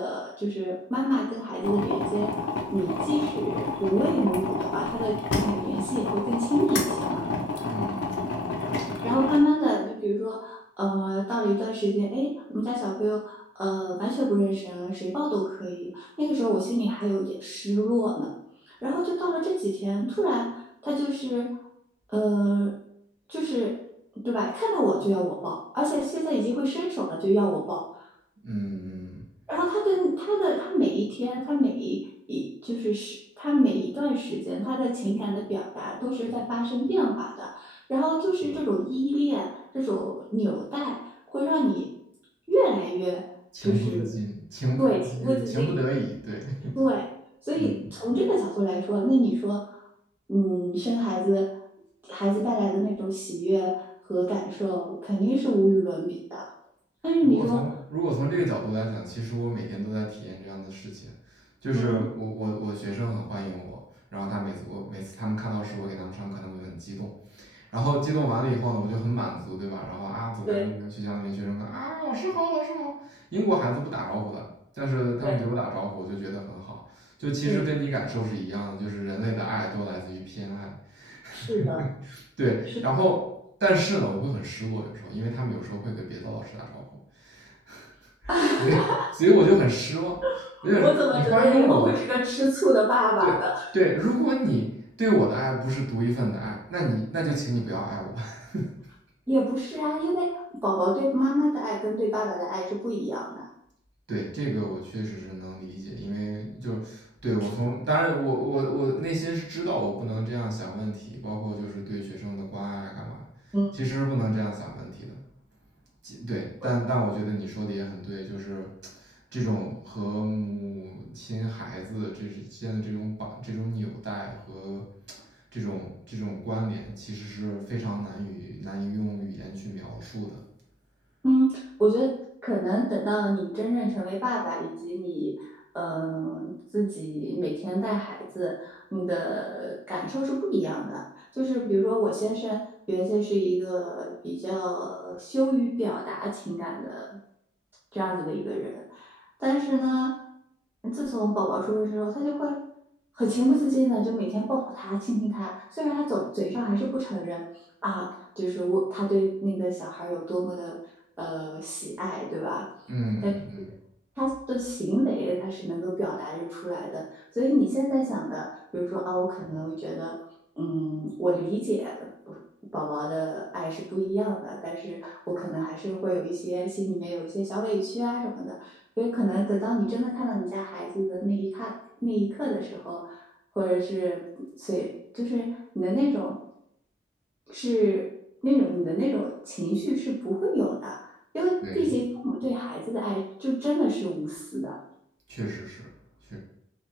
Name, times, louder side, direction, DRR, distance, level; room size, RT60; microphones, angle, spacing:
voice 1, 0.0-7.2 8.7-18.3 18.7-21.5 22.1-22.7 23.3-23.8 24.2-27.9 29.5-32.0 32.3-41.9 42.5-43.3 43.6-44.0 44.8-45.7 46.8-47.1 47.4-49.8 50.3-51.6 52.1-56.5 57.0-57.6 61.7-62.1 70.5-70.7 75.2-75.4 77.4-77.6 81.3-81.8 88.3-89.1 90.2-93.6 99.3-103.5 113.5-113.7 131.2-132.1 132.4-147.1 147.9-150.2 150.8-152.6 153.2-157.5 157.8-160.8 161.2-162.7 163.2-163.3 164.2-170.2 170.6-172.4 172.7-183.2 183.6-184.2 184.6-186.4 187.5-188.1 188.4-194.8, equal, 10° right, -7 dB, 0.5 m, -27 dB
sound 1, 1.6-9.4, left 3 dB, 80° left, 0.5 m, -29 dB
voice 2, 7.7-9.0 28.4-29.2 43.5-44.8 45.1-46.7 47.6-47.8 57.2-61.1 61.6-63.8 64.1-74.5 74.8-81.5 82.1-83.2 83.6-86.8 87.2-88.1 88.6-88.8 89.2-90.2 90.6-91.9 93.2-93.4 93.7-94.7 95.0-98.7 104.1-113.2 113.7-115.2 116.0-118.7 119.0-124.8 125.5-130.4 162.9-163.7 191.6-191.8 195.3-195.8 196.3-196.4, right 1 dB, 90° right, -3 dB, 1.3 m, -29 dB
3.1 x 2.1 x 2.9 m, 0.71 s
head